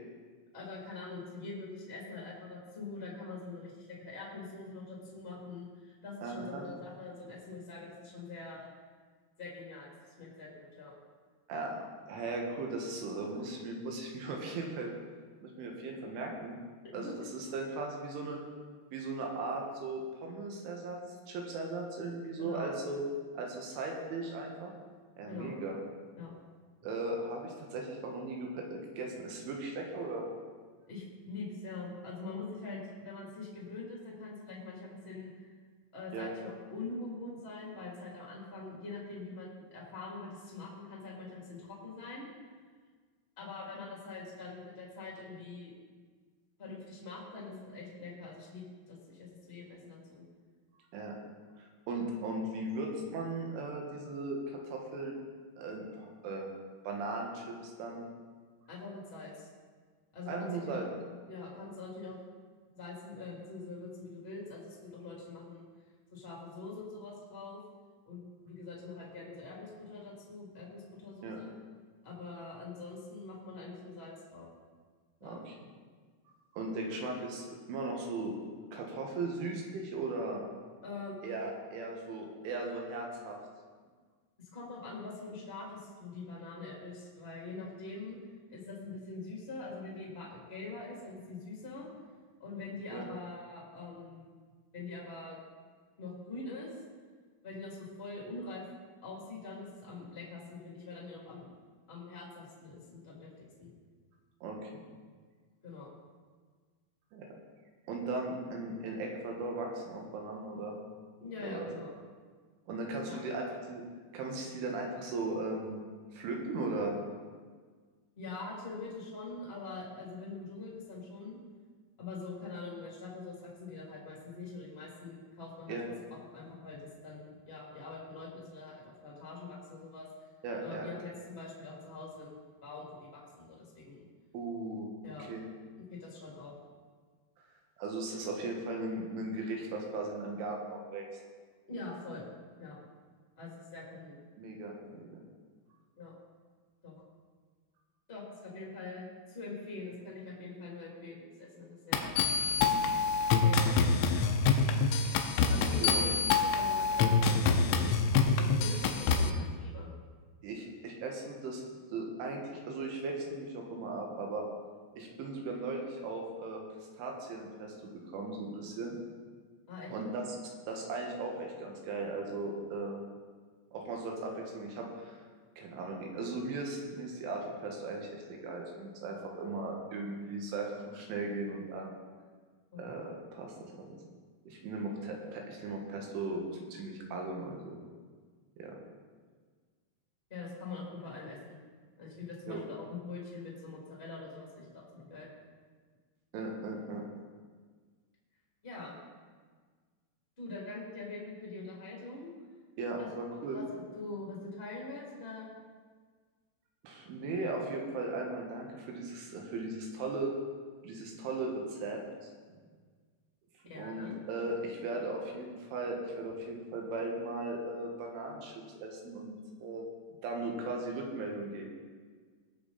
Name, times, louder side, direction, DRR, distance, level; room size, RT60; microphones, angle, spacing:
voice 1, 0.5-8.7 9.4-10.9 16.9-17.1 22.4-22.7 25.2-25.5 26.2-26.3 30.9-35.5 35.9-42.3 43.4-45.7 46.6-50.2 58.7-59.5 60.1-60.8 61.3-62.2 62.7-65.6 66.1-67.6 68.0-71.5 72.0-74.5 75.2-75.4 80.8-81.2 84.4-88.2 88.5-91.9 92.4-94.3 94.7-95.4 96.0-96.7 97.4-98.7 99.0-101.6 101.9-103.7 105.6-105.9 111.2-111.9 113.1-113.2 118.1-121.4 122.0-125.8 126.1-130.1 130.6-134.0 135.0-135.3 135.9-136.5 141.7-142.3 142.6-142.8 143.4-144.2 146.0-146.1 146.8-146.9 148.1-152.2 153.4-154.3 155.5-159.9 169.7-169.9 179.1-179.2 182.7-183.0 190.3-191.6 192.0-195.3 198.6-199.0 200.4-202.3 203.0-203.1 203.5-205.5 213.6-214.2, left 3 dB, 20° left, -4 dB, 1.6 m, -44 dB
voice 2, 6.2-6.7 11.5-14.9 15.4-16.6 16.9-18.4 18.9-21.0 21.3-23.0 23.4-24.7 25.2-25.7 26.8-30.3 36.1-36.3 50.9-51.1 51.6-55.1 55.6-56.5 56.8-58.0 60.3-60.9 71.2-71.4 75.2-75.6 76.5-78.4 78.7-80.4 81.2-83.4 92.9-93.0 104.4-104.8 107.1-107.3 107.9-110.8 111.4-111.7 112.7-113.8 114.1-115.8 116.1-117.0 125.7-125.8 130.4-130.9 134.3-134.9 135.3-135.5 137.8-141.1 144.4-145.2 155.6-156.0 160.4-161.6 161.9-164.5 165.0-166.6 166.9-169.0 169.9-170.4 170.7-173.0 173.7-175.2 175.6-182.0 182.8-184.0 184.5-186.4 186.7-187.8 188.6-188.8 192.5-192.6 196.3-197.1 202.8-203.6 206.8-210.3 210.8-212.3 213.8-218.5 218.8-219.9 220.2-221.6, right 2 dB, 75° right, 1 dB, 3.8 m, -37 dB
sound 1, 151.9-159.3, left 4 dB, 85° left, 3.1 m, -26 dB
19.5 x 6.9 x 4.2 m, 1.5 s
omnidirectional pair, 5.9 m